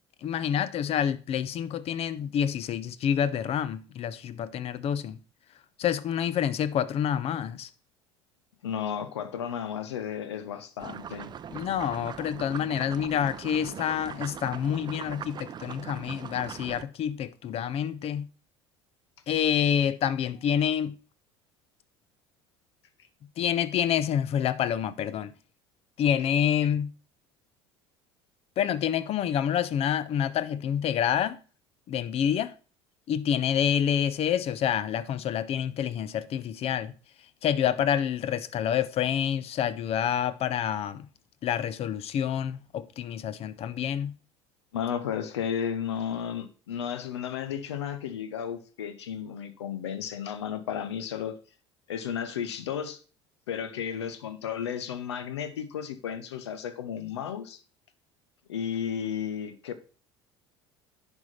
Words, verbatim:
Imagínate, o sea, el Play cinco tiene dieciséis gigas de RAM y la Switch va a tener doce. O sea, es como una diferencia de cuatro nada más. No, cuatro nada más es, es bastante. No, pero de todas maneras, mira que está, está muy bien arquitectónicamente, así arquitecturamente. Eh, también tiene, tiene, tiene, se me fue la paloma, perdón. Tiene, bueno, tiene como, digámoslo así, una, una tarjeta integrada de Nvidia y tiene D L S S, o sea, la consola tiene inteligencia artificial que ayuda para el rescalado de frames, ayuda para la resolución, optimización también. Mano, pero es que no, no, es- no me han dicho nada que yo diga, uff, qué chimbo, me convence. No, mano, para mí solo es una Switch dos, pero que los controles son magnéticos y pueden usarse como un mouse y que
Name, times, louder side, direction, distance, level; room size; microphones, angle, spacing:
voice 1, 0.2-5.2 5.8-7.7 11.5-18.3 19.3-20.9 23.4-25.3 26.0-26.9 28.6-31.4 31.9-32.5 33.1-36.9 37.4-41.1 41.4-44.1, left 9 dB, 45° left, 0.7 m, -27 dB
voice 2, 8.6-11.3 44.7-51.4 51.9-53.0 53.5-57.6 58.5-59.7, left 8 dB, 80° left, 0.9 m, -33 dB
sound 1, 10.8-16.9, right 8 dB, 30° right, 0.5 m, -41 dB
10.5 x 3.6 x 5.7 m
hypercardioid pair, 70°, 14 cm